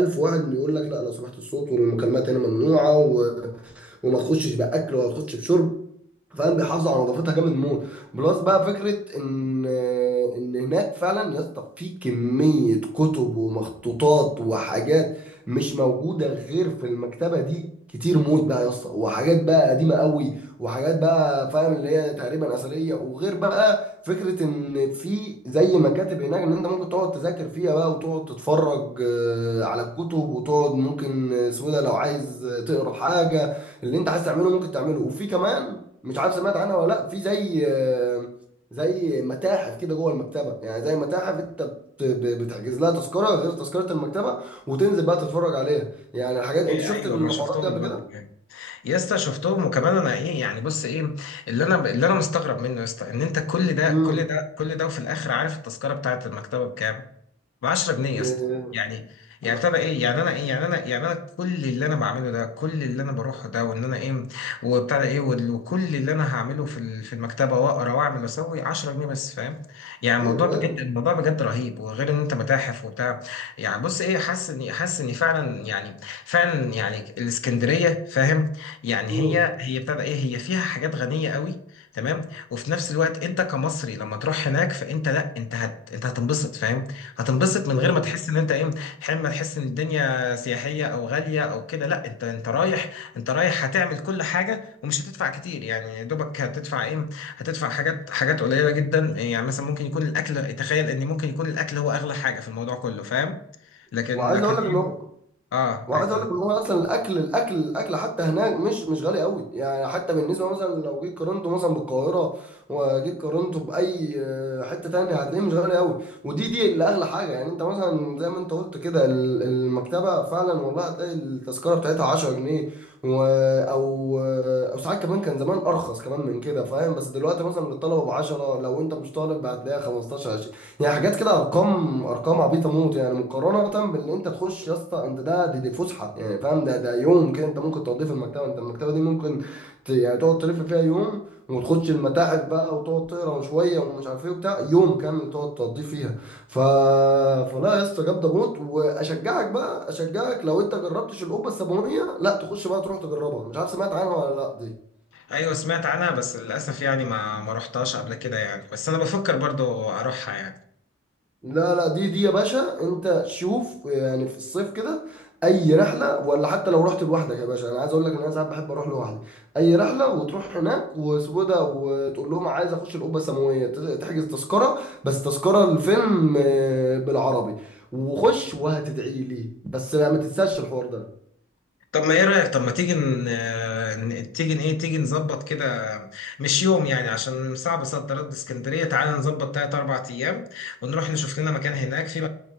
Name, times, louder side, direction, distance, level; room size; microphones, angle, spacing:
voice 1, 0.0-5.7 6.3-38.3 38.7-41.7 42.0-48.0 53.9-54.2 58.2-58.7 59.4-59.6 70.2-70.7 79.1-79.4 87.8-88.0 104.1-105.0 105.9-141.2 141.5-154.7 161.4-181.1, right 1 dB, 5° right, 0.4 m, -23 dB
voice 2, 46.7-57.1 57.6-58.3 58.7-59.1 59.4-103.4 103.9-104.8 105.5-106.3 155.1-160.5 181.9-192.3, left 6 dB, 80° left, 0.3 m, -25 dB
3.7 x 2.2 x 2.7 m
head